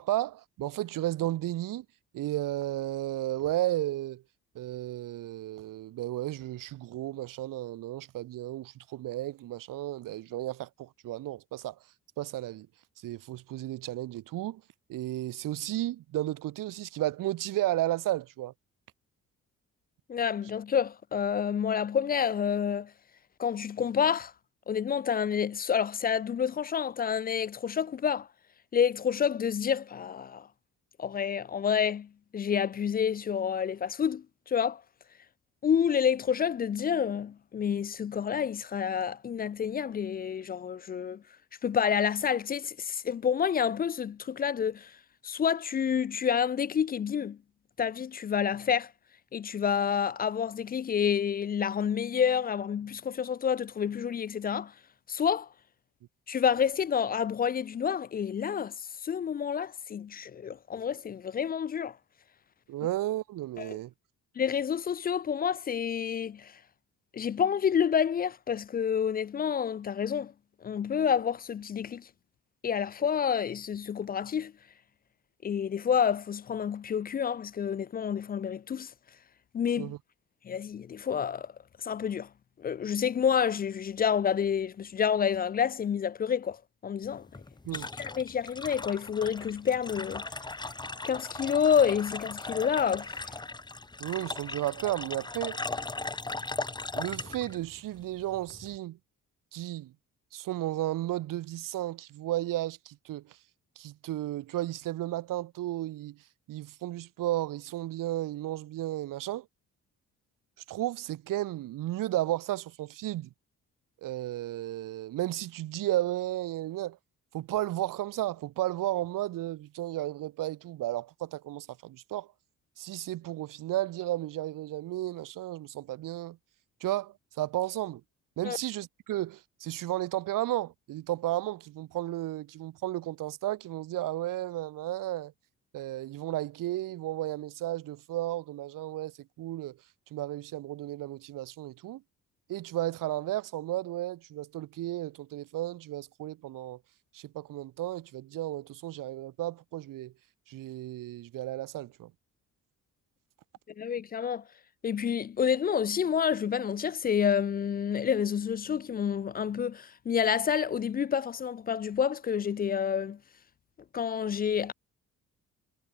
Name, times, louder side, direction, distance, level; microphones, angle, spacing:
voice 1, 0.0-1.8 2.1-4.2 4.5-11.8 12.2-12.7 13.0-14.6 14.9-18.5 62.7-63.9 79.8-80.0 87.6-87.9 94.0-95.6 96.9-99.0 99.5-99.9 100.3-103.4 103.8-106.2 106.5-109.5 110.7-113.3 114.0-117.0 117.3-122.3 122.8-126.4 126.8-128.0 128.4-135.3 135.7-139.8 140.1-142.0 142.5-146.8 147.1-150.1 150.5-152.1, right 15 dB, 85° right, 1.5 m, -33 dB
voice 2, 20.1-22.9 23.4-24.3 24.7-28.3 28.7-30.5 31.0-34.8 35.6-41.2 41.6-45.0 45.2-47.4 47.8-48.9 49.3-54.7 55.1-55.5 56.3-62.0 63.6-63.8 64.4-66.6 67.1-70.3 70.6-72.1 72.6-74.5 75.4-78.9 79.5-79.9 80.4-81.5 81.8-82.3 82.6-87.3 87.7-90.3 91.0-93.4 128.4-128.6 153.8-154.4 154.8-163.2 163.9-164.7, left 7 dB, 30° left, 0.4 m, -29 dB
sound 1, 87.0-98.8, left 3 dB, 15° left, 1.3 m, -38 dB
cardioid pair, 120°, 32 cm